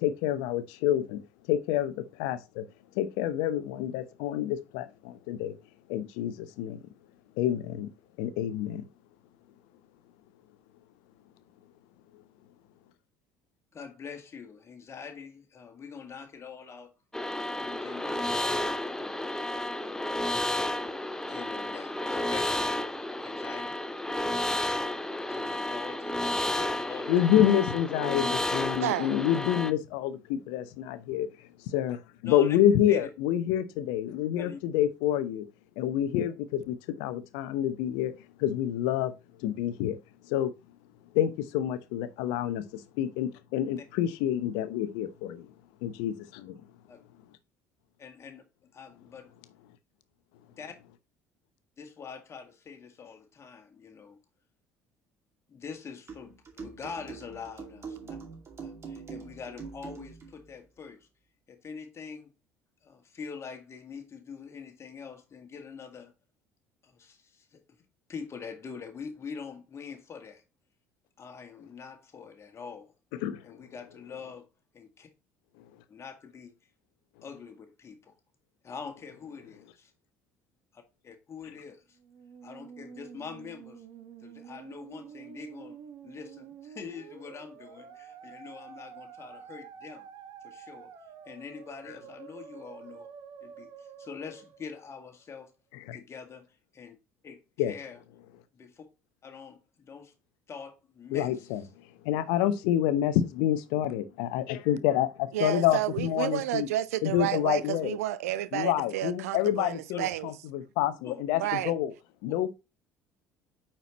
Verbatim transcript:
take care of our children, take care of the pastor, take care of everyone that's on this platform today. In Jesus' name, amen and amen. God bless you. Anxiety, uh, we're going to knock it all out. We do miss anxiety, and we do miss all the people that's not here, sir. No, but we're here. We're here today. We're here today for you. And we're here because we took our time to be here, because we love to be here. So thank you so much for allowing us to speak and, and, and appreciating that we're here for you. In Jesus' name. Uh, and and uh, but that, this is why I try to say this all the time, you know. This is for what God has allowed us, and we got to always put that first. If anything uh, feel like they need to do anything else, then get another uh, people that do that. We we don't we ain't for that. I am not for it at all. And we got to love and care, not to be ugly with people. And I don't care who it is. I don't care who it is. I don't care if just my members. I know one thing, they're going to listen to what I'm doing. You know, I'm not going to try to hurt them for sure. And anybody else, I know you all know it be. So let's get ourselves together and take yes. care before I don't don't start mess. Right, sir. And I, I don't see where mess is being started. I, I think that I, I started yeah, off so we, we want to address it the right way because we want everybody right. to feel comfortable everybody in the space. Everybody feel as comfortable as possible, and that's right. the goal. No.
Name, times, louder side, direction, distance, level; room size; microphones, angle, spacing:
voice 1, 0.0-1.2 1.5-2.6 2.9-5.6 5.9-6.8 7.4-7.9 8.2-8.8 27.1-31.3 31.6-35.5 35.8-38.1 38.4-39.1 39.4-40.0 40.3-40.5 41.1-45.5 45.8-46.6 73.2-73.4 95.9-96.0 97.6-97.7 101.1-101.6 102.0-106.7 107.0-108.0 108.5-111.9 112.2-112.5, left 11 dB, 60° left, 0.8 m, -28 dB
voice 2, 13.7-16.9 17.4-18.4 19.0-19.2 21.3-22.7 23.2-23.8 25.3-27.1 32.2-32.6 32.9-33.1 34.4-34.6 46.9-47.0 48.0-49.3 50.6-50.7 51.8-54.2 55.5-58.2 58.6-61.1 61.5-62.3 62.8-66.1 66.8-67.6 68.1-70.4 71.2-72.9 73.4-74.4 74.7-75.1 75.9-76.5 77.2-78.2 78.6-79.9 80.7-82.0 82.4-83.8 84.2-85.8 86.0-90.1 90.4-90.9 91.3-93.1 93.4-95.5 95.9-97.0 97.2-97.4 97.7-98.0 98.5-98.8 99.2-100.1 100.5-101.5 109.9-110.0 111.0-111.5, left 6 dB, 35° left, 1.8 m, -44 dB
sound 1, 17.1-29.7, left 1 dB, 5° left, 0.8 m, -31 dB
voice 3, 28.8-29.1 105.3-110.3 111.4-111.8, right 13 dB, 70° right, 0.5 m, -31 dB
sound 2, 56.1-60.3, right 5 dB, 35° right, 2.3 m, -43 dB
Musical instrument, 81.9-95.3, right 7 dB, 50° right, 1.1 m, -48 dB
9.1 x 4.5 x 3.1 m
figure-of-eight pair, 55°, 8 cm